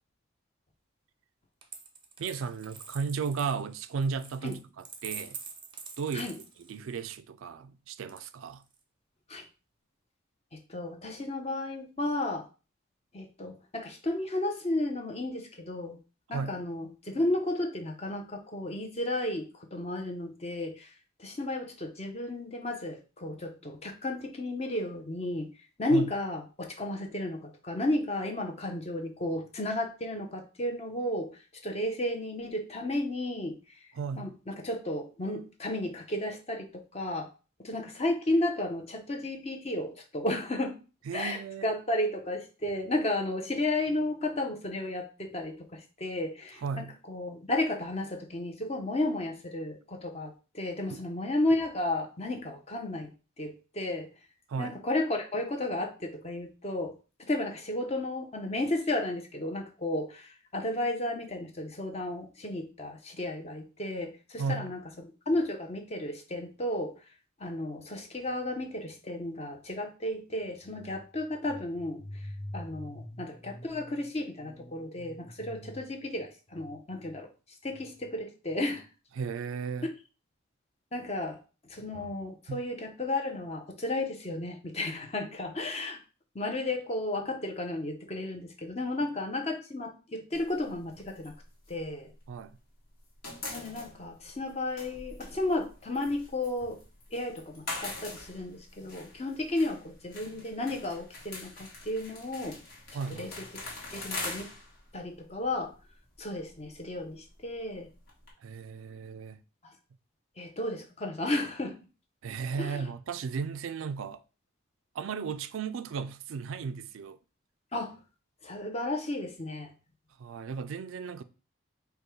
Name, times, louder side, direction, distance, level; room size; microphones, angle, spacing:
Coin (dropping), 1.6-7.0 8.1-8.8, right 6 dB, 25° right, 0.5 m, -45 dB
voice 1, 2.2-5.4 6.0-6.3 6.6-8.6 16.3-16.6 25.9-26.1 33.9-34.3 41.1-41.7 46.6-47.0 50.9-51.0 54.5-54.8 64.4-64.7 79.2-79.9 82.5-82.6 92.3-92.6 102.9-103.4 108.4-109.4 112.2-114.2 114.9-117.2 120.2-121.2, right 5 dB, 75° right, 0.4 m, -35 dB
voice 2, 10.5-12.5 13.1-16.0 16.3-20.9 21.2-25.5 25.8-31.3 31.6-33.6 34.2-37.3 37.6-40.8 41.1-53.1 53.4-54.1 54.6-64.8 65.3-66.9 67.4-77.3 77.6-78.8 80.9-81.4 81.7-86.0 86.3-91.3 91.7-92.1 93.5-96.8 97.1-102.6 103.2-103.3 103.9-104.5 104.9-105.7 106.2-107.9 109.6-109.7 110.4-111.8 112.6-112.8 117.7-117.9 118.4-119.7, left 1 dB, 30° left, 0.7 m, -33 dB
sound 1, 90.3-92.6 92.9-108.3, left 2 dB, 50° left, 1.6 m, -44 dB
5.2 x 2.3 x 4.5 m
head